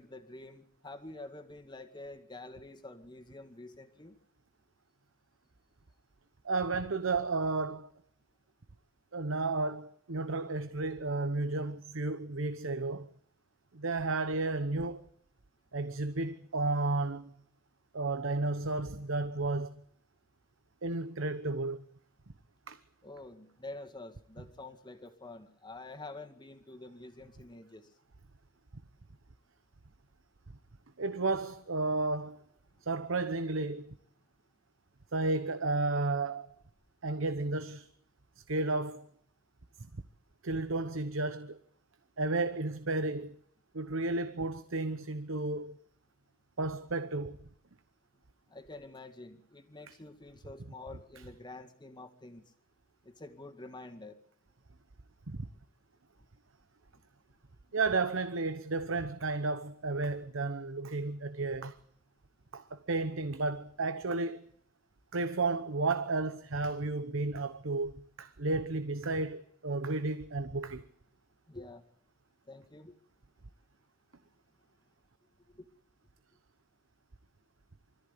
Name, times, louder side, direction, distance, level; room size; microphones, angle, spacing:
voice 1, 0.0-4.1 23.0-27.9 48.5-52.4 53.0-54.2 71.5-71.8 72.5-73.0 75.5-75.7, left 2 dB, 20° left, 2.1 m, -48 dB
voice 2, 6.4-7.9 9.1-13.1 13.7-15.1 15.7-17.3 17.9-19.8 20.8-21.8 22.7-22.8 31.0-32.4 32.9-33.9 35.1-36.5 37.0-37.9 38.5-39.1 40.4-41.6 42.2-43.4 43.7-45.8 46.6-47.4 49.9-50.0 55.3-55.5 57.7-61.8 62.5-64.5 65.1-70.8, right 3 dB, 80° right, 1.0 m, -33 dB
24.5 x 14.5 x 8.4 m
head